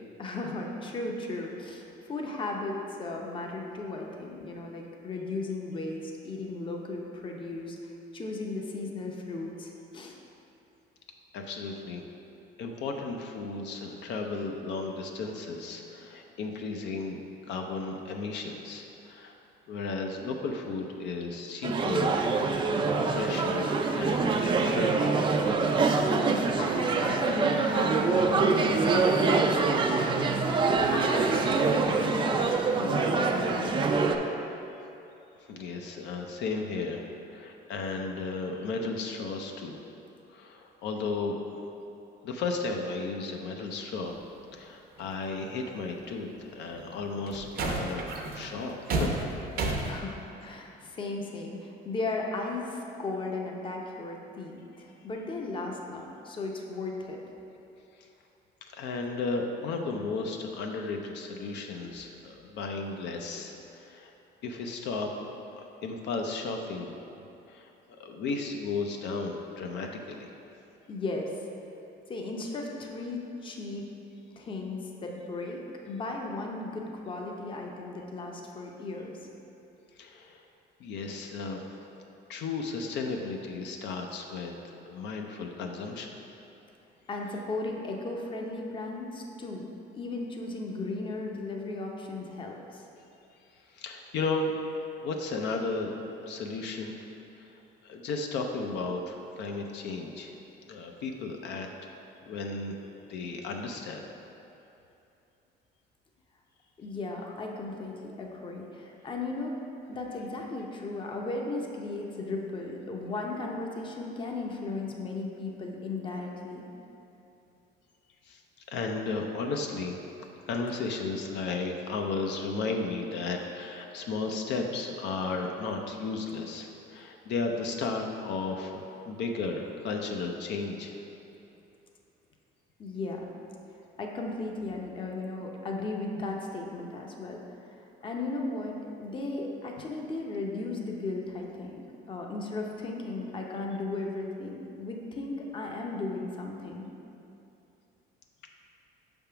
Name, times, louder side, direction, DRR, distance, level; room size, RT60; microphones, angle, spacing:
voice 1, 0.2-10.2 26.0-30.2 30.9-34.2 49.8-57.2 70.9-71.3 72.1-73.9 74.4-79.2 87.1-92.8 106.8-109.6 109.9-116.7 132.8-133.3 134.0-137.8 138.0-141.8 142.1-146.9, left 2 dB, 25° left, 0 dB, 0.6 m, -36 dB
voice 2, 11.3-12.0 12.6-17.2 17.5-19.3 19.7-22.2 23.0-25.6 35.4-39.8 40.3-41.4 42.2-44.2 44.5-49.1 49.6-49.7 58.0-58.1 58.7-64.1 64.4-67.0 67.5-70.3 80.0-80.4 80.8-82.0 82.3-86.1 93.5-94.6 95.0-97.0 97.4-100.4 100.7-102.0 102.2-102.7 103.1-104.1 118.2-118.4 118.7-120.0 120.5-131.0, left 3 dB, 70° left, 2 dB, 0.5 m, -34 dB
sound 1, 21.6-34.2, right 4 dB, 25° right, 0.4 m, -25 dB
sound 2, 45.0-45.1 46.6-46.8 47.3-50.0, right 2 dB, 50° right, 0.7 m, -31 dB
5.8 x 3.6 x 5.6 m, 2.8 s
cardioid pair, 135°, 19 cm